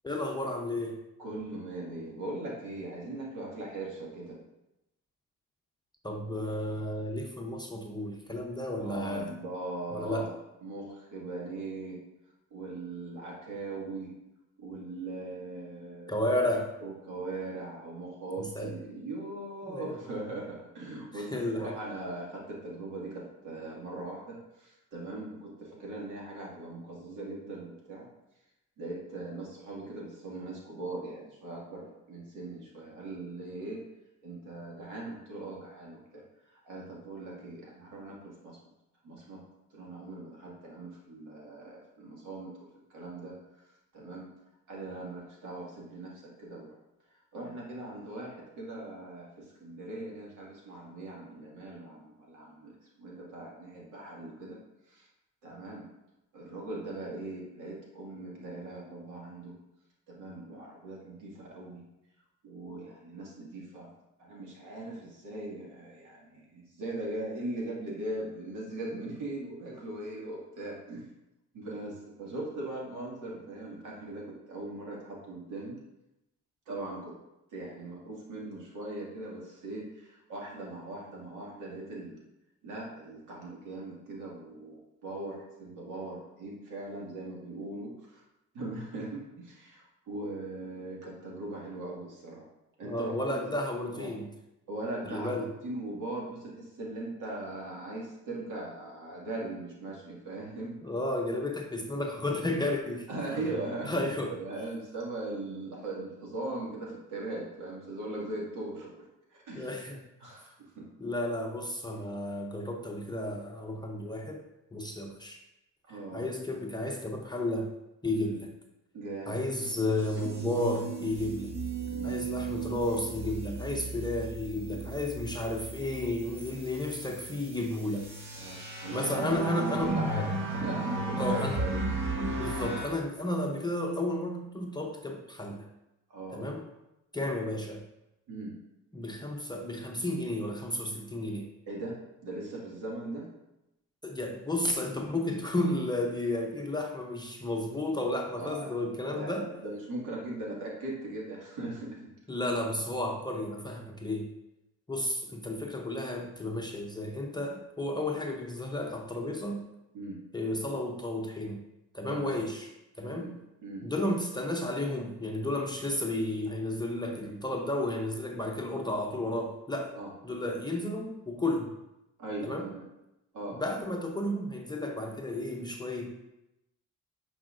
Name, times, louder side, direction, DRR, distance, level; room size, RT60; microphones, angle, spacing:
voice 1, 0.0-1.0 6.0-9.3 9.9-10.3 16.1-16.7 18.4-18.8 19.6-19.8 21.1-21.8 92.8-94.3 95.0-95.5 100.8-103.1 103.8-104.4 109.5-110.0 111.0-114.4 114.7-115.4 116.1-117.7 118.0-118.5 119.3-121.5 122.0-128.1 128.9-130.0 131.2-131.6 132.3-135.7 136.3-136.7 137.1-137.8 138.9-141.5 144.0-149.5 152.3-154.3 154.9-159.6 160.3-161.6 161.9-162.7 163.0-163.4 163.8-169.9 170.2-171.7 172.4-172.7 173.5-176.3, left 1 dB, 15° left, 1 dB, 0.7 m, -32 dB
voice 2, 1.2-4.4 8.8-10.3 10.6-12.0 12.5-14.1 14.6-16.1 16.8-28.1 28.8-33.8 34.2-36.2 36.6-38.6 39.0-39.4 39.7-42.5 42.9-43.6 43.9-44.3 44.7-46.7 47.3-54.6 54.9-55.1 55.4-55.9 56.3-59.5 60.1-61.8 62.4-63.9 64.2-71.1 71.5-75.8 76.7-77.1 77.5-82.2 82.6-88.2 88.5-92.5 92.8-93.4 93.9-94.1 94.7-100.8 103.1-104.0 104.3-108.9 109.3-109.8 110.2-110.9 115.9-116.3 118.2-118.4 118.9-119.4 121.9-122.2 128.4-131.9 136.1-136.5 138.3-138.6 141.7-142.0 142.2-143.3 148.4-148.8 149.1-152.0 159.9-160.2 162.1-162.4 163.1-163.3 163.6-163.9 169.9-170.1 172.2-172.8 173.3-173.6, right 2 dB, 85° right, -3 dB, 2.1 m, -40 dB
sound 1, 119.6-132.9, right 2 dB, 40° right, 1.5 m, -35 dB
10.5 x 4.9 x 2.5 m, 0.92 s
cardioid pair, 90°, 30 cm